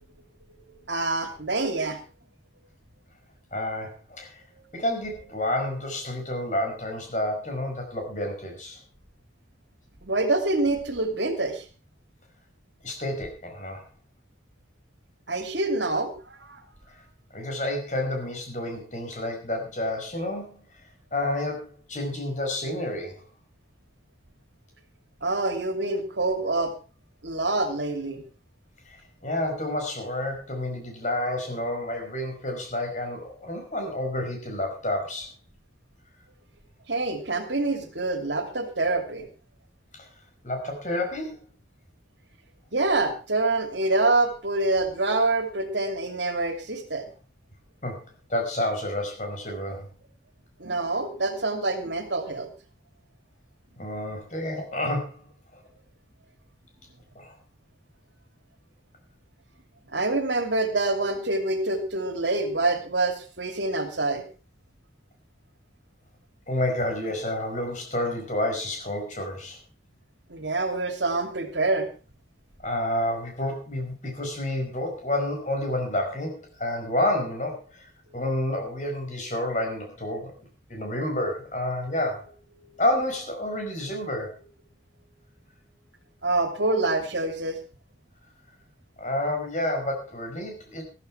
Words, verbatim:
Uh, bem, yeah. Uh, we can get one of those little lanterns that you know that look vintage, Why does it need to look vintage? aesthetic, you know. I should know. Because I kind of miss doing things like that. Just you know, uh, changing the scenery. Oh, you've been called up a lot lately. Yeah, too much work, too many deadlines. You know, my brain feels like an you know, an overheated laptops. Hey, camping is good. Laptop therapy. Laptop therapy? Yeah, turn it up, put it in a drawer, pretend it never existed. Hmm, that sounds irresponsible. No, that sounds like mental health. Okay. I remember that one trip we took to lake, but it was freezing outside. Oh my god, yes, I will turn into ice sculptures. Yeah, we were so unprepared. Uh, we brought we, because we brought one only one blanket and one, you know, when we're in the shoreline in October, in November. Uh, yeah, oh, no, it's already December. Oh, poor life choices. Uh, yeah, but we're late. It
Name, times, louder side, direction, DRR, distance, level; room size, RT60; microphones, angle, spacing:
voice 1, 0.9-2.0 10.0-11.6 15.3-16.6 25.2-26.7 27.2-28.2 36.9-39.3 42.7-47.0 50.6-52.5 59.9-64.2 70.3-71.9 82.6-82.8 86.2-87.6, right 2 dB, 75° right, 7 dB, 2.8 m, -26 dB
voice 2, 3.5-4.4 4.7-8.8 12.8-13.8 17.3-20.6 21.1-23.2 28.9-29.0 29.2-35.3 39.9-40.1 40.4-41.4 47.8-48.0 48.3-49.9 53.8-55.3 57.1-57.3 66.5-69.6 72.6-77.9 78.1-80.3 80.7-82.2 82.8-84.3 89.0-90.8, left 1 dB, 40° left, 3 dB, 5.0 m, -29 dB
14.0 x 13.5 x 4.6 m, 0.35 s
head